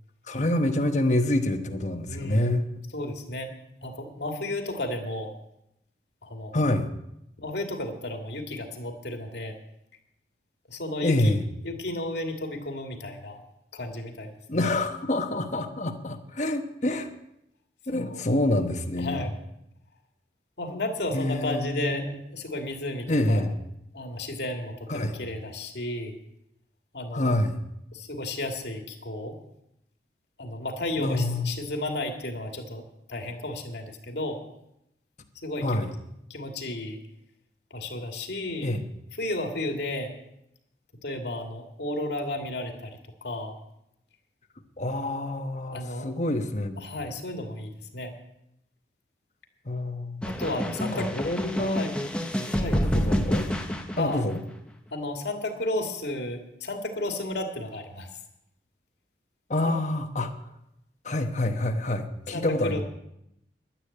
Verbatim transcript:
それがめちゃめちゃ根付いてるってことなんですようん、ね。そうですね。あと、真冬とかでも、あの、はい。真冬とかだったらもう雪が積もってるので、その雪、ええ。雪の上に飛び込むみたいな感じみたいですね。そそうなんですう。はね。い。まあ、夏はそんな感じえですごい湖えとかええあの自然もとても綺麗だし、あえのは過ごしやすい気候、あの、まあ、太陽がしい。沈まないっていうのはちょっと大変かもしれないですけど、すごいあ気持ち、は気持ちいい場所だい。し、え冬は冬で、例えばあのオーロラが見られたりとか、ああ、すあの、ごいですね。はい、そういうのもいいですね。ああとはサンタ、なんかこれは、はい、はい。あ、どうぞ。あ、あの、サンタクロース、サンタクロース村っていうのがあります。ああ、あ、はいはいはいはい。聞いサンタクロ、たことあります。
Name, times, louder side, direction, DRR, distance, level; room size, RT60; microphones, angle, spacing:
voice 1, 0.3-2.6 6.5-6.9 11.0-11.4 14.5-17.1 17.9-19.2 21.1-22.2 23.1-23.5 24.9-25.2 27.1-27.6 31.0-31.5 35.6-35.9 38.6-38.8 44.8-46.9 49.6-50.3 50.8-51.8 52.7-53.5 54.0-54.4 59.5-60.3 61.0-62.8, left 1 dB, 40° left, 6 dB, 1.2 m, -27 dB
voice 2, 2.0-2.6 2.9-3.5 3.8-5.3 6.2-6.6 7.4-9.6 10.7-11.4 11.6-13.4 13.7-14.7 18.0-18.2 19.0-19.3 20.6-23.4 23.9-26.2 26.9-27.3 27.9-29.4 30.4-32.8 33.1-34.4 35.4-35.9 36.3-37.0 37.7-38.7 39.2-40.1 41.0-43.6 45.7-46.1 46.8-48.1 50.3-51.1 51.7-51.9 52.5-52.8 54.0-54.2 54.9-58.1 59.6-59.8 62.3-62.8, left 1 dB, 65° left, 3 dB, 2.3 m, -33 dB
sound 1, 50.2-54.5, equal, 5° left, 1.0 m, -28 dB
11.5 x 10.0 x 8.6 m, 0.82 s
head